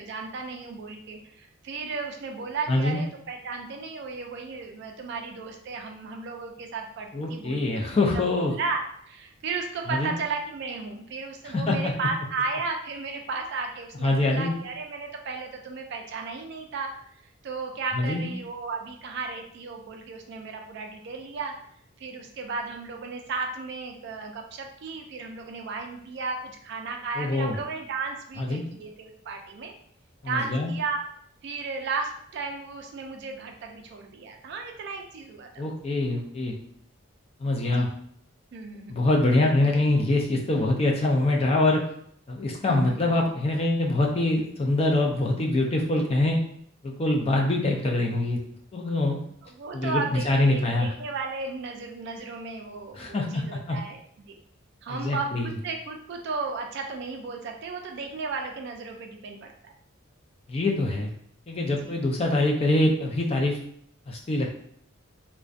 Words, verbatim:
जानता नहीं हूँ बोल के। फिर उसने बोला हाँ कि अरे जी। तुम पहचानते नहीं हो, ये वही अ, तुम्हारी दोस्त है, हम हम लोगों के साथ पढ़ती थी ओके। बोल के उसने सब बोला। फिर उसको हाँ पता जी। चला कि मैं हूँ, फिर उस वो मेरे पास आया, फिर मेरे पास आके उसने हाँ जी, हाँ बोला जी। कि अरे मैंने तो पहले तो तुम्हें पहचाना ही नहीं था, तो क्या हाँ कर जी। रही हो, अभी कहाँ रहती हो बोल के उसने मेरा पूरा डिटेल लिया। फिर उसके बाद हम लोगों ने साथ में ग गपशप की, फिर हम लोगों ने वाइन पिया, कुछ खाना खाया, फिर ओहो! हम लोगों ने डांस भी हाँ थे जी। किए थे उस पार्टी में, समझ डांस गया। किया, फिर लास्ट टाइम वो उसने मुझे घर तक भी छोड़ दिया था। हाँ, इतना एक चीज़ हुआ था बस। ओके, ओके, समझ गया। जी। हुँ, हुँ, हुँ। बहुत बढ़िया, कहीं न कहीं ये चीज़ तो बहुत ही अच्छा मोमेंट रहा और अ, इसका मतलब जी। आप कहीं न कहीं बहुत ही सुंदर और बहुत ही ब्यूटीफुल कहें, बिल्कुल बारबी टाइप लग रही होंगी। तो वो तो तो बिल्कुल अब पहचान ही नहीं देखिए पाया। देखने वाले नज़र नज़रों में वो वो चीज़ होता है। जी। हम अब खुद एग्ज़ैक्टली। से खुद को तो अच्छा तो नहीं बोल सकते, वो तो देखने वालों की नज़रों पे डिपेंड पड़ता है। ये तो है। ठीक है, जब कोई जी। दूसरा तारीफ़ करे तभी तारीफ़ असली लगती है।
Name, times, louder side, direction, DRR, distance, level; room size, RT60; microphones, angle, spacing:
voice 1, 0.0-8.1 8.4-17.0 17.4-21.6 22.0-29.7 30.2-31.0 31.4-35.6 37.7-37.9 38.5-39.0 42.7-43.3 49.4-54.4 54.8-59.7 61.8-61.9, right 4 dB, 55° right, 3 dB, 0.3 m, -34 dB
voice 2, 2.7-3.0 7.1-8.5 9.9-10.2 11.5-11.9 14.0-14.5 17.9-18.2 27.2-27.6 28.4-28.6 30.2-30.7 35.6-36.6 37.4-37.9 38.9-41.8 42.3-46.4 46.8-48.4 48.7-49.2 49.7-50.9 53.0-53.8 54.9-55.5 60.5-61.1 61.5-63.6 64.1-64.5, left 2 dB, 30° left, 0 dB, 0.3 m, -24 dB
2.5 x 2.1 x 2.3 m, 0.66 s
head